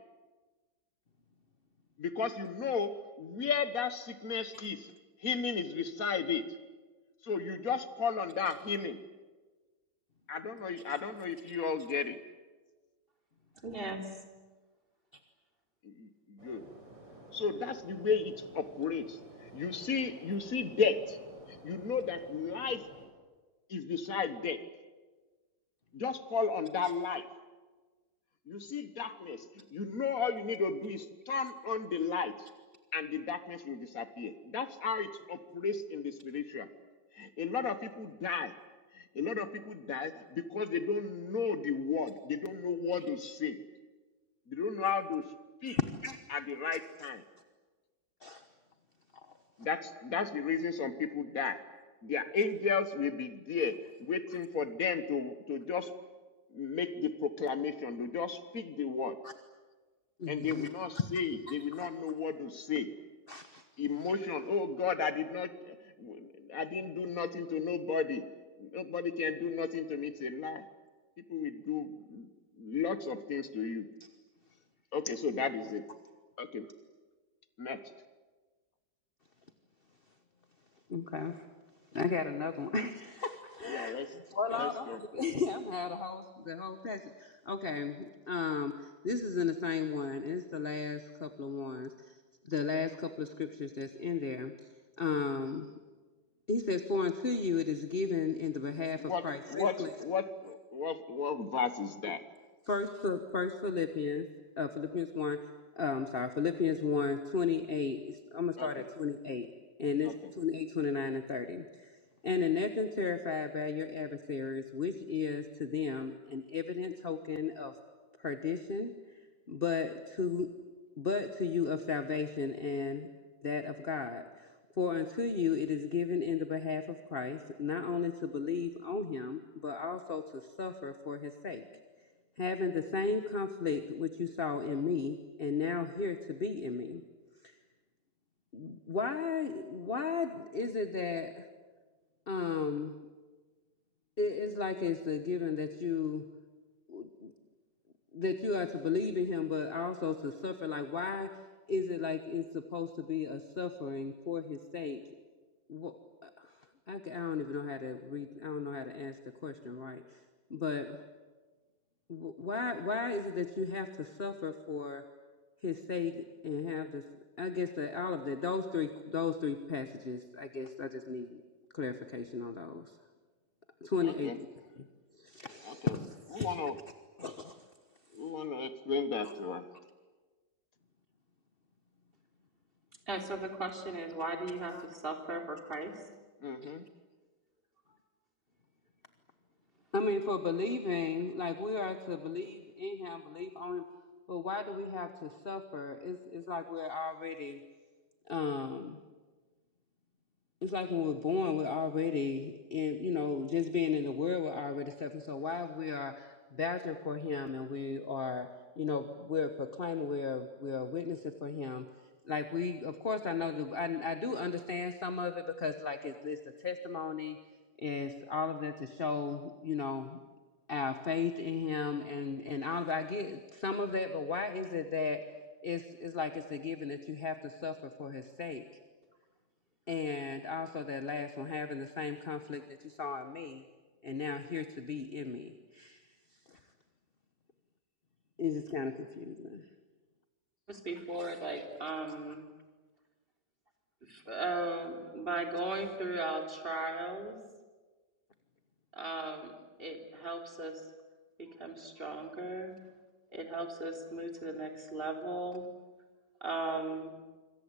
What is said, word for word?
Because you know where that sickness is, healing is beside it. So you just call on that healing. I don't know, I don't know if you all get it. Yes. Good. So that's the way it operates. You see, you see death. You know that life is beside death. Just call on that life. You see darkness. You know all you need to do is turn on the light and the darkness will disappear. That's how it operates in the spiritual. A lot of people die. A lot of people die because they don't know the word. They don't know what to say. They don't know how to speak at the right time. That's, that's the reason some people die. Their angels will be there waiting for them to, to just make the proclamation, to just speak the word. And they will not say it. They will not know what to say. Emotion, oh God, I did not, I didn't do nothing to nobody. Nobody can do nothing to me. It's a lie. People will do lots of things to you. Okay, so that is it. Okay, next. Okay, I got another one. Yeah, let's, well, let's go. I've had a whole, the whole passage. Okay, um, this is in the same one. It's the last couple of ones, the last couple of scriptures that's in there. Um, he says, "For unto you it is given in the behalf of what, Christ." What, what, what, what verse is that? First, First Philippians, uh, Philippians one. Uh, I'm sorry, Philippians one twenty-eight. I'm gonna start okay. at twenty-eight, and it's okay. twenty-eight, twenty-nine, and thirty. And in nothing terrified by your adversaries, which is to them an evident token of perdition, but to but to you of salvation, and that of God. For unto you it is given in the behalf of Christ, not only to believe on him, but also to suffer for his sake, having the same conflict which you saw in me, and now here to be in me. Why why is it that Um, it, it's like it's a given that you that you are to believe in him, but also to suffer? Like, why is it like it's supposed to be a suffering for his sake? Well, I, I don't even know how to read. I don't know how to answer the question right. But why why is it that you have to suffer for his sake and have this? I guess that all of that, those three those three passages. I guess I just need clarification on those. twenty-eight. Okay. Okay. We want to we want to explain that to us. And so the question is, why do you have to suffer for Christ? Mm-hmm. I mean, for believing, like we are to believe in him, believe on him, but why do we have to suffer? It's it's like we're already, um, it's like when we're born, we're already in, you know, just being in the world, we're already suffering. So while we are vouching for him and we are, you know, we're proclaiming, we're we're witnessing for him. Like we, of course, I know, the, I, I do understand some of it because, like, it's, it's a testimony, it's all of that to show, you know, our faith in him, and and all of it. I get some of that, but why is it that it's it's like it's a given that you have to suffer for his sake? And also that last one, having the same conflict that you saw in me, and now here to be in me. It's just kind of confusing. Just before, like, um, uh, by going through our trials, um, it helps us become stronger. It helps us move to the next level. Um,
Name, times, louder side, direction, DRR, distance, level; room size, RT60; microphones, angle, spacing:
voice 1, 2.0-4.9 5.2-6.5 7.2-9.0 10.3-12.2 15.8-16.6 17.3-21.2 21.5-22.9 23.7-24.6 25.9-27.3 28.5-32.5 32.9-36.7 37.1-38.5 38.9-43.6 44.5-45.2 45.6-45.8 46.3-47.2 49.6-51.6 52.0-55.9 56.5-59.2 60.3-62.9 63.8-68.3 68.6-70.6 71.3-72.3 72.6-73.9 74.9-75.8 76.4-76.7 77.6-77.8 83.7-84.1 84.5-85.0 99.0-102.2 108.6-108.7 110.0-110.1 174.0-174.4 175.6-175.9 176.3-176.8 178.1-179.7 186.4-186.9, left 5 dB, 50° left, 11 dB, 1.8 m, -34 dB
voice 2, 13.6-14.1 183.1-185.9 240.7-242.5 244.0-247.4 248.9-249.5 249.8-250.8 251.4-252.8 253.3-255.6 256.4-257.1, right 2 dB, 30° right, 3 dB, 3.8 m, -37 dB
sound 1, 16.4-23.1, right 1 dB, 80° right, 7.1 m, -53 dB
voice 3, 45.7-46.2 48.2-48.5 59.2-59.3 60.2-60.7 60.9-61.0 61.5-61.9 63.3-63.7 64.0-64.2 80.9-81.5 81.9-84.0 84.3-92.2 92.5-94.7 95.0-95.7 96.5-99.9 102.7-104.3 104.6-105.4 105.8-109.5 109.8-112.0 112.2-117.7 118.2-118.9 119.5-120.5 121.0-123.1 123.4-131.6 132.4-137.0 137.4-137.5 138.5-141.4 142.3-142.9 144.2-146.3 146.9-147.3 148.1-151.3 151.7-155.0 155.7-155.9 156.2-156.5 156.9-160.2 160.5-161.0 162.1-165.0 165.6-167.1 167.4-171.4 171.7-173.0 173.8-174.3 174.8-174.9 175.2-176.5 177.2-177.5 179.2-179.3 184.7-184.8 186.6-186.7 189.9-193.8 194.3-197.6 198.3-199.0 200.6-208.5 208.8-211.9 212.2-217.4 217.8-220.2 220.7-225.2 225.6-228.6 229.9-233.6 234.0-236.0 236.5-236.6 238.4-239.6 242.1-242.2, left 5 dB, 35° left, 8 dB, 1.3 m, -35 dB
26.0 x 25.5 x 8.2 m, 1.3 s
omnidirectional pair, 2.0 m